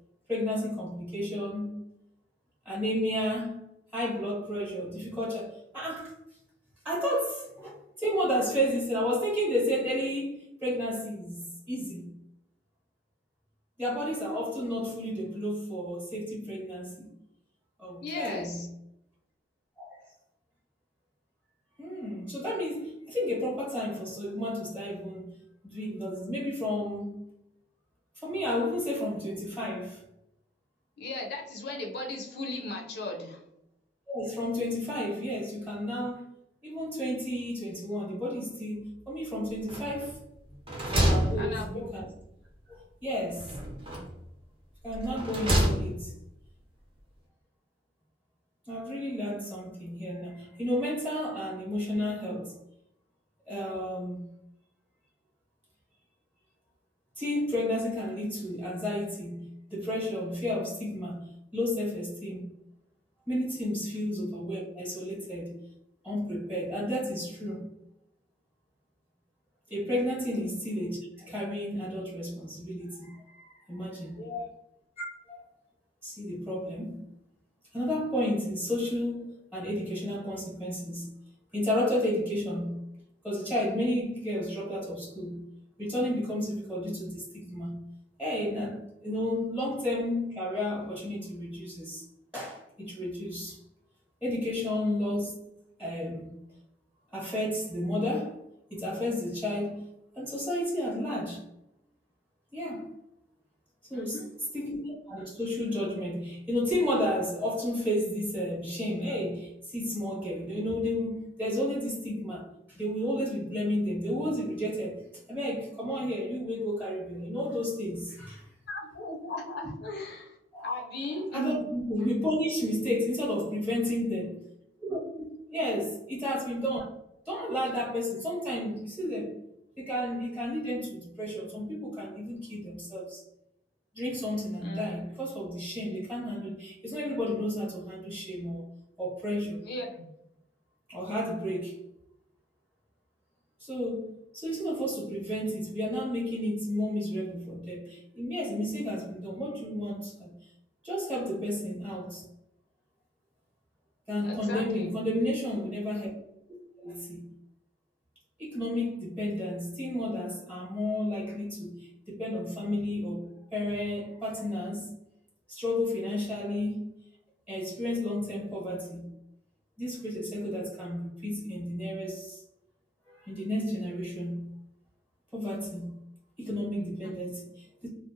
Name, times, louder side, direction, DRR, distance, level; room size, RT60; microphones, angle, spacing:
voice 1, 0.3-1.8 2.6-6.2 6.8-12.1 13.8-17.1 17.8-18.6 19.8-20.0 21.8-25.3 25.6-27.2 28.2-30.0 34.1-36.3 36.6-40.2 40.8-42.1 42.7-43.6 44.8-46.1 48.7-52.6 53.5-54.3 57.2-62.4 63.3-65.6 66.0-67.7 69.7-74.2 75.3-75.5 76.0-77.1 77.7-81.1 81.5-82.8 83.2-85.4 85.8-87.8 88.2-92.0 92.3-93.6 94.2-95.3 95.8-96.3 97.1-98.4 98.7-99.9 100.1-101.4 102.5-102.9 103.9-104.2 104.5-118.5 120.5-120.7 121.3-124.4 124.8-125.2 125.5-126.8 127.2-129.3 129.8-133.2 133.9-138.6 139.0-139.6 140.9-141.8 143.6-150.3 150.8-152.3 154.1-156.1 156.8-157.3 158.4-164.9 165.5-166.8 167.5-169.1 169.8-172.4 173.1-174.5 175.3-176.0 176.4-177.9, left 1 dB, ahead, -6 dB, 0.9 m, -32 dB
voice 2, 18.0-18.7 31.0-33.4 41.3-41.9 70.3-70.4 74.2-74.5 103.9-104.2 118.7-120.4 120.6-121.6 134.6-134.8 139.6-140.0 154.2-154.9 177.0-177.1, left 2 dB, 65° left, 1 dB, 0.6 m, -36 dB
sound 1, 39.7-40.2 40.5-42.1 43.4-44.2 44.9-46.2, equal, 30° right, 0.7 m, -28 dB
2.6 x 2.0 x 2.7 m, 0.81 s
head